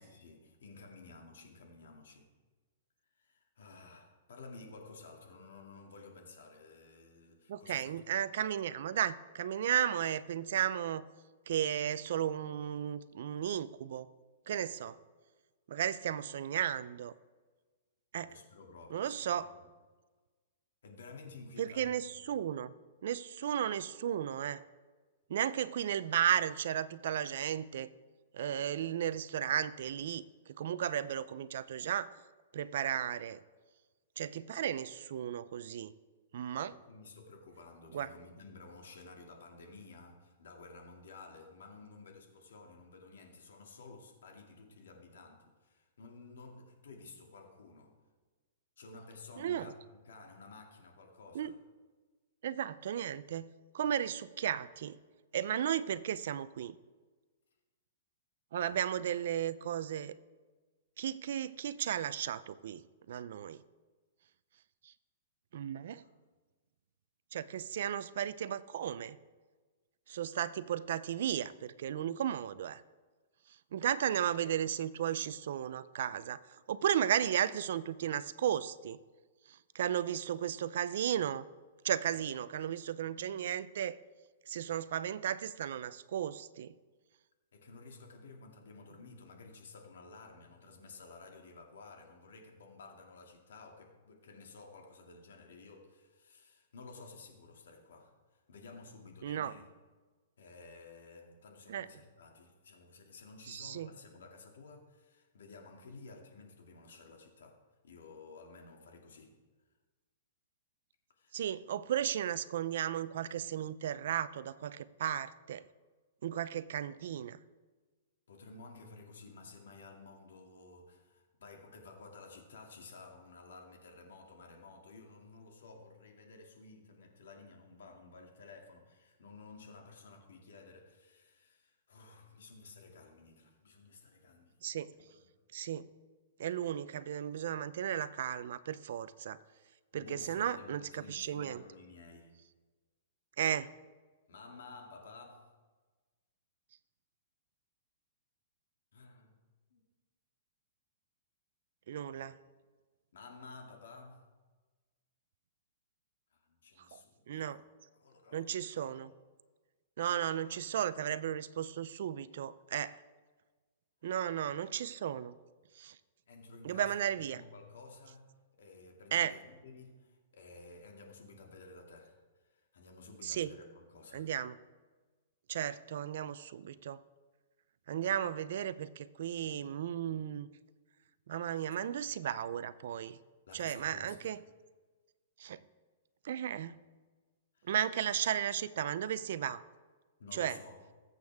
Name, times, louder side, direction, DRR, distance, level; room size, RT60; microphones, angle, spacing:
voice 1, 0.0-2.3 3.2-8.0 18.2-19.5 20.8-22.4 36.7-47.9 48.8-51.6 58.6-58.8 65.9-66.1 87.5-99.7 100.4-107.6 107.8-109.4 111.2-111.4 118.3-134.6 134.9-135.0 139.9-142.4 144.3-145.6 148.9-149.4 149.7-149.8 153.1-154.3 156.3-157.7 157.9-159.1 166.3-174.3 181.5-181.9 183.5-184.4 187.5-187.7 190.2-190.8, left 3 dB, 85° left, 2 dB, 2.5 m, -53 dB
voice 2, 7.5-11.0 11.5-14.1 14.5-15.0 15.7-17.1 18.1-18.3 18.9-19.5 21.6-22.7 23.0-24.6 25.3-27.9 28.3-30.2 30.6-32.1 32.5-33.4 34.2-35.9 36.3-36.7 37.9-38.1 49.4-49.7 51.3-51.5 52.4-55.0 55.3-56.8 58.5-60.1 61.0-62.8 63.1-63.6 64.8-64.9 65.5-66.0 67.3-69.2 70.1-72.8 73.7-76.4 76.7-79.0 79.5-81.4 81.8-84.0 84.5-86.7 99.2-99.5 101.7-101.9 103.5-103.9 111.3-115.6 116.2-117.4 134.6-134.9 135.5-135.9 136.4-139.4 139.9-141.6 143.4-143.7 151.9-152.3 156.9-157.0 157.3-157.6 158.3-159.1 160.0-163.0 164.0-165.3 165.8-166.0 166.6-167.4 169.1-169.3 173.2-173.5 174.1-174.6 175.5-177.0 177.9-180.5 181.3-183.2 183.5-184.4 185.4-185.6 186.2-186.8 187.7-189.6 190.3-190.6, right 10 dB, 60° right, 16 dB, 0.5 m, -34 dB
20.5 x 8.1 x 3.6 m, 1.3 s
hypercardioid pair, 160°, 0 cm